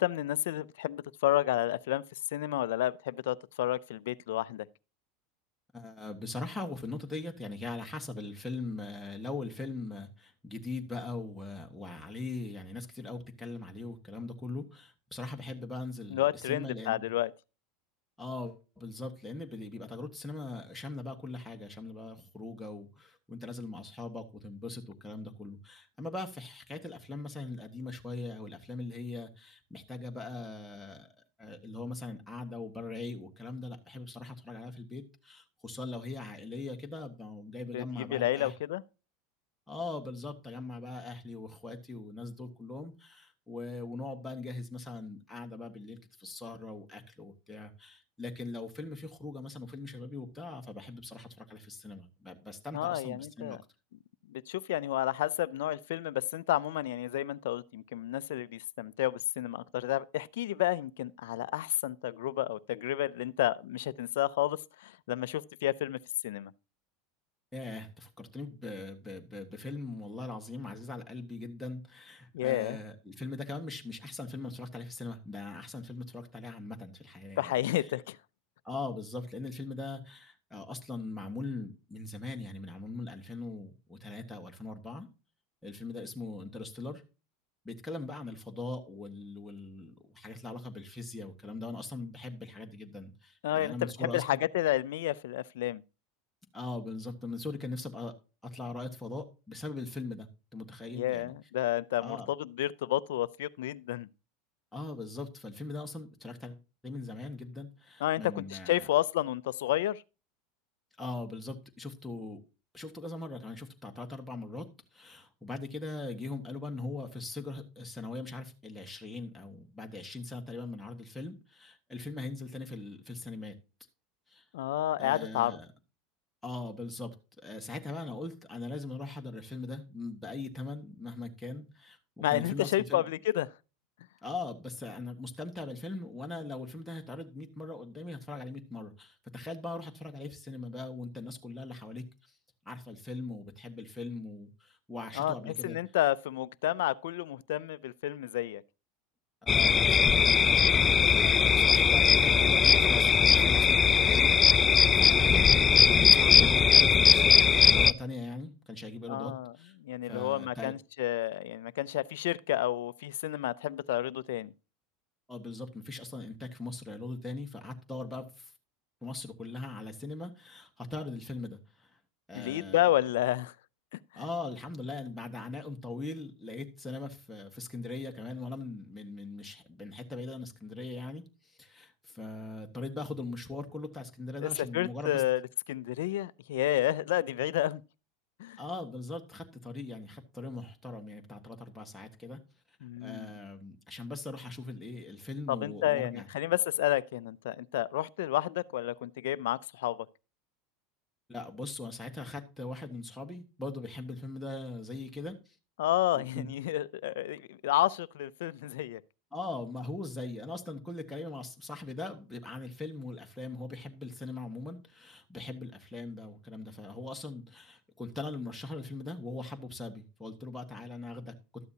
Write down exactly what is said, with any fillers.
أنت من الناس اللي بتحب تتفرّج على الأفلام في السينما والّا لأ بتحب تقعد تتفرّج في البيت لوحدك؟ آآ بصراحة هو في النقطة ديّة يعني هي على حسب الفيلم آه، لو الفيلم جديد بقى و وعليه يعني ناس كتير أوي بتتكلّم عليه والكلام ده كلّه، بصراحة باحب بقى أنزل اللي هو السينما الtrend بتاع لإن دلوقتي. آه بالضبط، لإن بت بيبقى تجربة السينما شاملة بقى كل حاجة، شاملة بقى خروجة و وأنت نازل مع أصحابك وتنبسط والكلام ده كلّه. أمّا بقى في حكاية الأفلام مثلًا القديمة شوية أو الأفلام اللي هي محتاجة بقى آآ اللي هو مثلًا قعدة وبال رايق والكلام ده، لأ باحب بصراحة أتفرّج عليها في البيت، خصوصًا لو هي عائلية كده باقوم جاي مجمّع بتجيب بقى العيلة الأهل وكده؟ آه بالضبط، أجمّع بقى أهلي وأخواتي والناس دول كلّهم، و ونقعد بقى نجهّز مثلًا قعدة بقى بالليل كده في السهرة وأكل وبتاع، لكن لو فيلم فيه خروجة مثلًا وفيلم شبابي وبتاع، فباحب بصراحة أتفرّج عليه في السينما، ب باستمتع آه، أصلًا يعني بالسينما أنت أكتر. بتشوف يعني هو على حسب نوع الفيلم، بس أنت عمومًا يعني زي ما أنت قُلت يمكن من الناس اللي بيستمتعوا بالسينما أكتر. طب احكِ لي بقى يمكن على أحسن تجربة أو التجربة اللي أنت مش هتنساها خالص لمّا شُفت فيها فيلم في السينما. ياه! أنت فكّرتني ب ب ب بفيلم والله العظيم عزيز على قلبي جدًا، ياه! آآ الفيلم ده كمان مش مش أحسن فيلم أنا اتفرّجت عليه في السينما، ده أحسن فيلم اتفرّجت عليه عامةً في الحياة في يعني. حياتك. آه بالضبط، لإن الفيلم ده آآ أصلًا معمول من زمان، يعني من معمول من ألفين وتلاتة أو ألفين وأربعة. الفيلم ده اسمه Interstellar، بيتكلّم بقى عن الفضاء وال وال وحاجات ليها علاقة بالفيزيا والكلام ده، وأنا أصلًا باحب الحاجات دي جدًا، آه، يعني يعني أنا أنت من صغري بتحب أصلًا الحاجات العلمية في الأفلام. آه بالضبط، من صغري كان نِفْسي أبقى أطلع رائد فضاء بسبب الفيلم ده، أنت متخيّل؟ يعني ياه! ده أنت آه. مرتبط بيه ارتباط وثيق جدًا. آه بالضبط، فالفيلم ده أصلًا اتفرّجت عليه من زمان جدًا، آه، يعني أنت كنت من شايفه أصلًا وأنت صغير؟ آه بالضبط، شُفته شُفته كذا مرّة كمان، شُفته بتاع تلات، أربع مرّات، وبعد كده جيهُم قالوا بقى إن هو في الذكرى السنوية مش عارف العشرين أو بعد عشرين سَنة تقريبًا من عرض الفيلم، الفيلم هينزل تاني في ال في السينمات. آه، إعادة عرض. آآ آه بالضبط، آآ ساعتها بقى أنا قُلت أنا لازم أروح أحضر الفيلم ده بأي تَمَن مهما كان، مع وكان إن أنت الفيلم أصلًا شايفه قبل فيلم كده. آه، بس أنا مستمتع بالفيلم، وأنا لو الفيلم ده هيتعرض مية مرّة قدّامي هاتفرّج عليه مية مرّة، فتخيّل بقى أروح أتفرّج عليه في السينما بقى وأنت الناس كلّها اللي حواليك عارفة الفيلم وبتحب الفيلم و آه، وعاشته قبل تحس إن كده. أنت في مجتمع كُلّه مهتم بالفيلم زيّك. آه بالضبط، و وبصراحة بقى إيه، يعني في ناس في ناس متابعين الفيلم ده وبصراحة كان إيرادات مرّة تانية يعني، ما كانش هيجيب إيرادات، آه، يعني اللي هو ما فت كانش يعني ما كانش في شركة أو في سينما هتحب تعرضه تاني. آه بالضبط، ما فيش أصلًا إنتاج في مصر يعرضه تاني، فقعدت أدوّر بقى في مصر كلّها على سينما هتعرض الفيلم ده. لقيت بقى آآ والّا آه، الحمد لله يعني بعد عناء طويل لقيت سينما في في إسكندرية كمان، وأنا من من من مش من حتّة بعيدة عن إسكندرية يعني، فاضطريت بقى آخُد المشوار كلّه بتاع إسكندرية ده عشان سافرت مجرّد بس الإسكندرية؟ ياه! لأ دي بعيدة أوي. آه بالضبط، خدت طريق يعني خدت طريق محترم يعني بتاع تلات، أربع ساعات كده، إمم. آمم، عشان بس أروح أشوف الإيه، الفيلم و طَب أنت يعني وأرجع. خلّيني بس أسألك هنا، أنت أنت رُحت لوحدك والّا كنت جايب معاك صحابك؟ لأ بُص، هو ساعتها خدت واحد من صحابي برضه بيحب الفيلم ده زيي كده، آه، وكن يعني عاشق للفيلم زيّك. آه، مهووس زيي، أنا أصلًا كل كلامي مع ص صاحبي ده بيبقى عن الفيلم والأفلام، هو بيحب السينما عمومًا، بيحب الأفلام بقى والكلام ده، فهو أصلًا كنت أنا اللي مرشّحه له الفيلم ده وهو حَبّه بسببي، فقُلت له بقى تعالَ أنا هاخدك كنت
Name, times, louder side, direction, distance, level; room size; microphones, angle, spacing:
voice 1, 0.0-2.0 2.3-4.7 16.1-17.3 37.7-38.8 52.7-53.6 54.3-66.0 66.2-66.5 72.3-72.8 77.4-78.2 93.4-95.8 100.9-104.1 108.0-110.0 124.5-125.6 132.2-133.5 145.2-148.6 159.1-159.5 159.8-164.5 172.3-173.5 173.9-174.0 184.4-185.4 185.7-187.8 188.4-188.6 192.8-193.3 195.5-200.1 205.8-209.0, left 14 dB, 85° left, 0.4 m, -30 dB
voice 2, 5.7-17.1 18.2-31.1 31.4-38.5 39.7-53.6 67.5-77.5 77.8-77.9 78.6-85.1 85.6-87.0 87.6-94.4 96.5-98.2 98.4-101.3 102.0-102.3 104.7-106.6 106.8-108.9 111.0-112.4 112.7-123.6 124.3-124.4 125.0-125.7 126.4-133.0 134.2-142.4 142.6-145.8 149.4-159.7 160.1-160.7 165.3-168.5 169.0-172.0 172.3-172.9 174.1-185.2 188.6-192.4 193.0-196.2 201.3-205.6 206.1-206.5 209.3-221.7, left 3 dB, 5° left, 1.6 m, -41 dB
sound 1, 149.5-157.9, left 7 dB, 25° left, 0.4 m, -21 dB
13.0 x 9.2 x 2.8 m
supercardioid pair, 115°, 0 cm